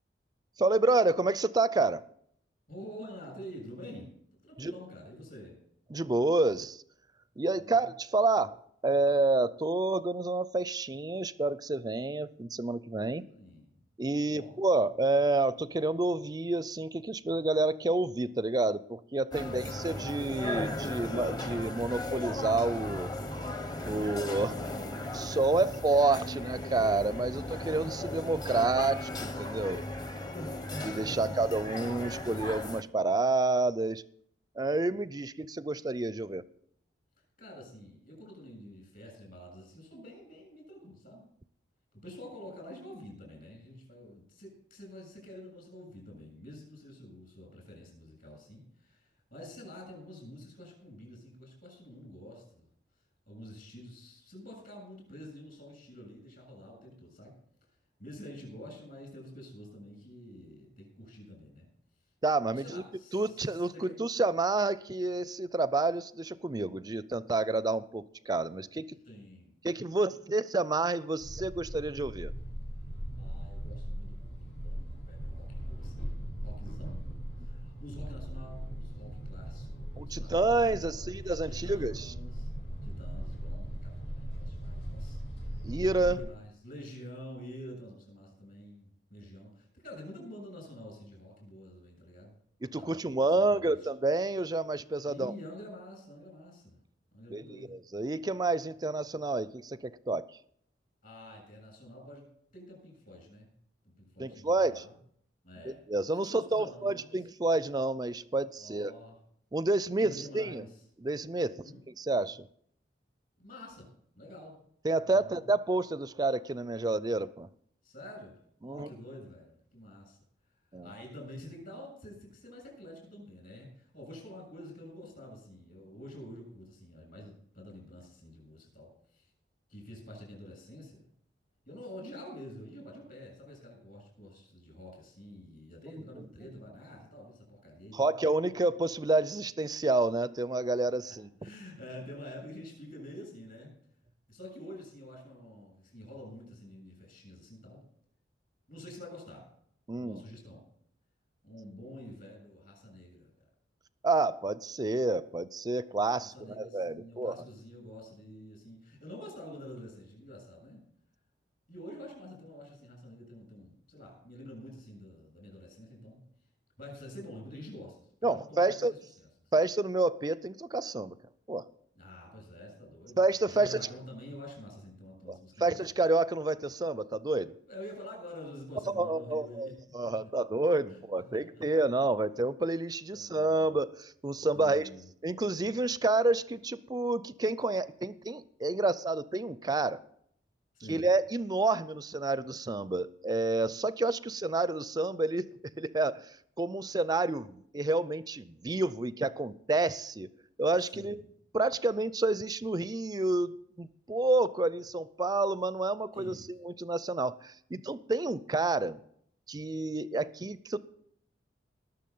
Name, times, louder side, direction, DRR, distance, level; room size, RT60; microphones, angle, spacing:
voice 1, 0.6-2.0 4.6-4.7 5.9-6.8 7.4-13.3 14.0-23.1 23.9-24.5 25.1-29.8 30.8-34.0 34.6-36.4 62.2-62.8 63.1-69.0 69.6-72.3 80.0-82.1 85.6-86.2 92.6-95.3 97.3-100.3 104.2-104.8 105.6-108.9 109.5-110.6 111.0-111.6 112.0-112.5 114.8-117.5 118.6-118.9 120.7-120.9 136.2-136.3 137.9-141.3 149.9-150.2 154.0-157.4 168.2-168.9 169.5-171.2 171.5-171.7 173.2-173.8 175.3-177.5 178.9-184.9 185.2-190.0 190.9-195.5 195.7-200.3 200.6-201.2 201.5-209.0 209.5-210.8, right 2 dB, 20° right, 17 dB, 0.4 m, -29 dB
voice 2, 2.7-4.1 4.4-5.6 7.5-7.8 13.3-13.7 14.3-14.5 19.4-19.8 24.0-25.4 31.1-31.5 37.4-41.3 41.9-52.7 53.3-57.3 58.0-61.7 62.5-63.4 63.7-64.0 69.1-69.6 73.1-76.1 76.4-82.5 82.8-85.2 85.5-85.7 86.0-92.3 92.7-93.7 95.1-96.8 97.1-97.7 101.0-102.3 102.5-103.5 103.8-104.9 105.4-105.8 106.1-107.2 108.6-109.2 110.0-110.8 111.6-111.8 113.4-113.9 114.2-114.6 115.1-115.4 117.8-118.4 118.6-120.2 120.8-129.3 129.7-131.1 131.7-138.1 141.0-141.1 141.4-143.7 144.3-147.8 148.7-149.5 150.0-150.6 151.4-153.5 156.2-160.8 161.7-166.2 166.8-169.6 172.0-175.8 177.7-179.7 180.0-180.3 180.9-181.6 183.1-183.7 184.5-185.1 190.8-191.1 200.9-201.2 206.1-206.5, left 1 dB, 50° left, 1 dB, 7.1 m, -48 dB
sound 1, 19.3-32.8, left 2 dB, 20° left, 0.9 m, -36 dB
on the S-Bahn in Berlin, 71.2-86.2, equal, 80° left, 7.1 m, -38 dB
19.5 x 7.0 x 5.5 m, 0.68 s
head